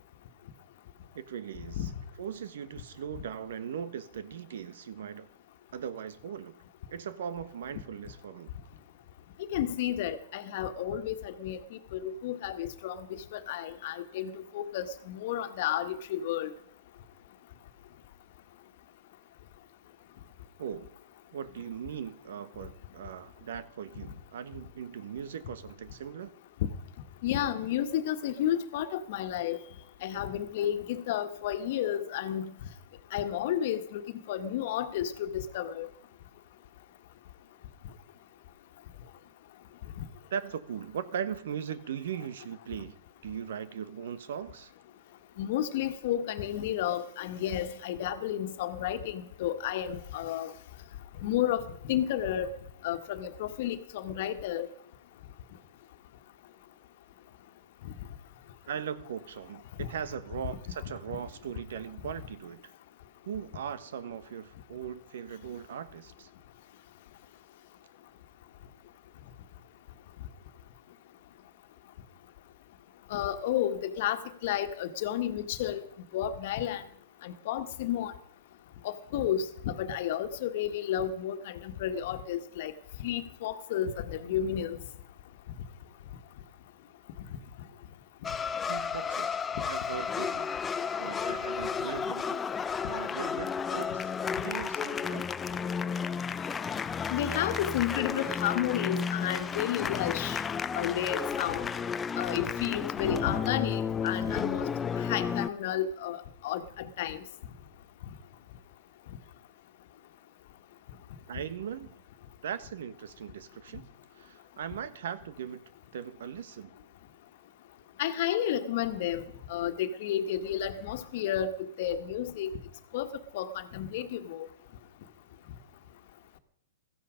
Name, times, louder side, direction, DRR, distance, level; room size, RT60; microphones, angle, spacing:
voice 1, 1.1-1.9 2.2-5.3 5.7-6.5 6.9-8.5 20.6-20.9 21.3-26.3 40.3-42.9 43.2-44.7 58.7-62.7 63.2-66.3 88.7-90.6 91.0-92.5 92.8-94.1 94.4-95.2 111.3-111.9 112.4-113.9 114.1-115.6 115.9-116.7, right 8 dB, 70° right, 15 dB, 1.3 m, -39 dB
voice 2, 9.4-13.1 13.3-16.5 27.2-29.6 30.0-32.5 33.1-34.0 34.3-35.9 40.0-40.1 45.4-50.5 51.2-52.5 52.8-54.7 59.8-59.9 73.1-75.8 76.1-76.8 77.2-78.1 78.8-82.7 83.0-84.8 97.1-100.4 100.7-101.7 102.2-104.7 105.0-106.2 106.4-107.2 118.0-122.5 122.9-124.5, left 10 dB, 55° left, 9 dB, 1.5 m, -32 dB
sound 1, 88.2-105.5, left 6 dB, 15° left, 0.6 m, -32 dB
16.0 x 14.5 x 5.1 m, 0.69 s
hypercardioid pair, 120°, 0 cm